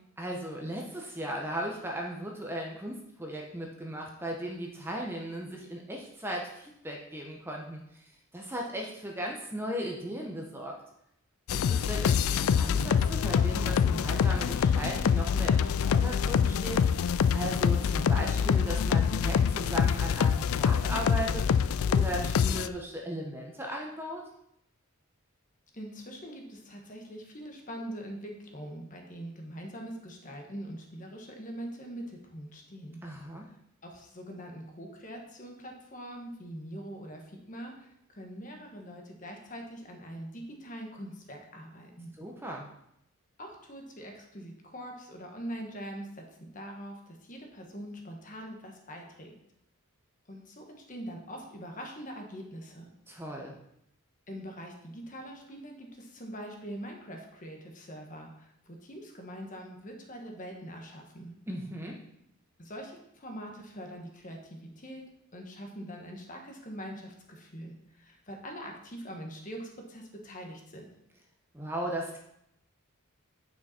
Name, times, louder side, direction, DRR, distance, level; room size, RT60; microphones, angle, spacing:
voice 1, 0.2-8.0 8.3-10.8 11.7-16.8 17.3-21.4 21.9-24.2 33.0-33.4 42.2-42.7 53.1-53.5 61.5-62.0 71.5-72.2, right 1 dB, 10° right, -1 dB, 0.8 m, -37 dB
sound 1, 11.5-22.7, left 7 dB, 70° left, 0.3 m, -25 dB
voice 2, 25.7-33.0 33.8-42.1 43.4-49.4 50.3-52.9 54.3-61.4 62.6-65.0 65.3-70.9, equal, 35° left, 2 dB, 1.4 m, -43 dB
9.3 x 5.8 x 4.3 m, 0.79 s
head